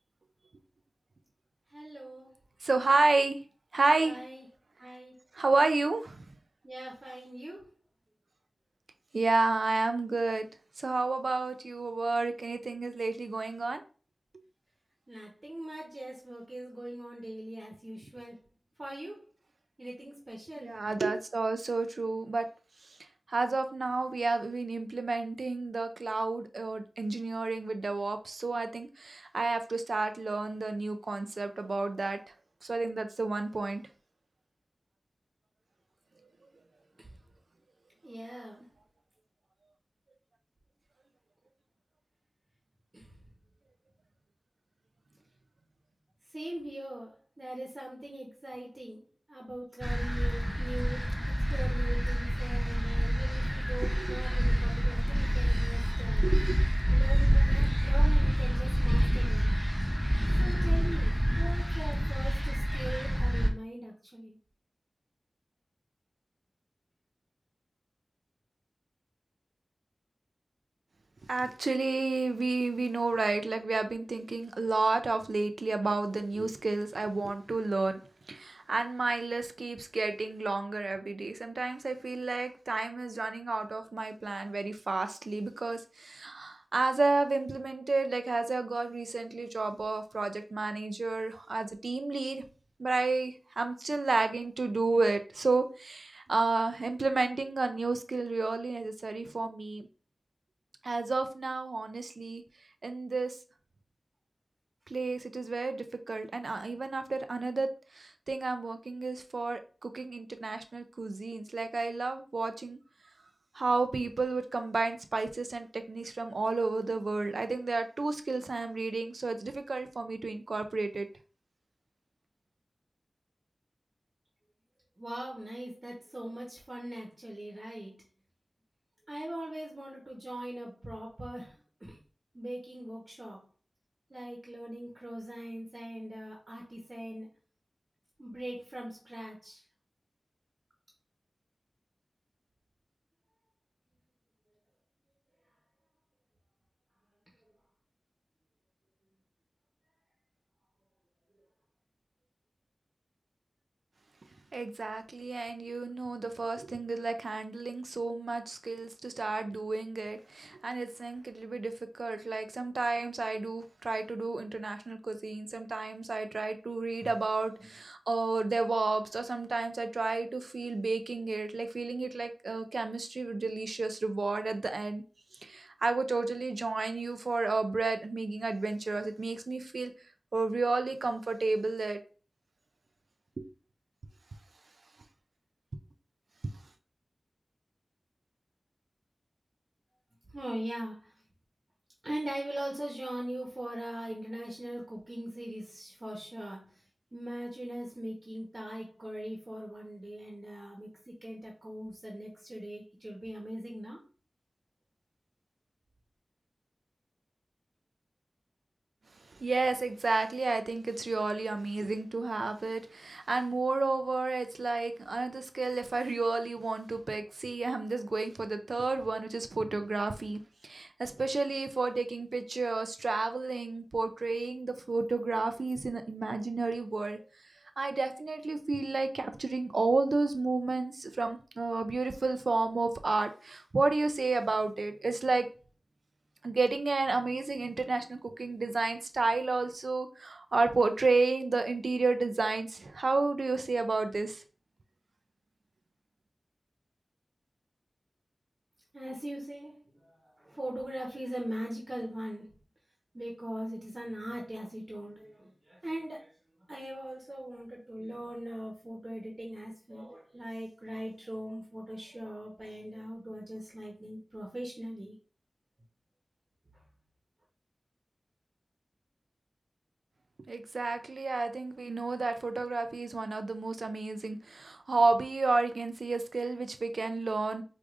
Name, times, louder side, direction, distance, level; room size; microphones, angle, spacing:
voice 1, 1.7-2.4 4.0-4.5 4.8-5.1 6.6-7.7 15.1-18.4 18.8-19.2 19.8-20.8 37.0-37.2 38.0-38.7 42.9-43.1 46.3-49.0 49.3-51.0 51.3-56.3 56.9-59.5 60.4-64.4 106.5-106.8 125.0-128.0 129.1-132.0 132.3-133.4 134.1-137.3 138.2-139.6 167.0-167.1 190.3-191.1 192.0-196.8 197.1-204.0 248.9-252.5 253.1-256.3 256.7-265.2, right 1 dB, 40° right, 1.0 m, -41 dB
voice 2, 2.6-3.4 3.7-4.2 5.3-6.3 9.1-10.5 10.8-13.8 20.6-22.5 23.3-32.2 32.6-33.8 53.9-54.2 56.2-56.6 71.3-78.0 78.3-92.4 92.8-99.9 100.8-102.4 102.8-103.4 104.9-112.8 113.5-121.1 154.5-175.0 175.4-179.9 180.3-182.0 183.4-183.5 209.4-227.2 227.8-235.5 236.4-244.4 270.5-277.6, right 3 dB, 85° right, 0.4 m, -31 dB
seagulls lake wind, 49.8-63.5, equal, ahead, 0.7 m, -27 dB
4.7 x 2.5 x 2.5 m
wide cardioid pair, 65°, 0 cm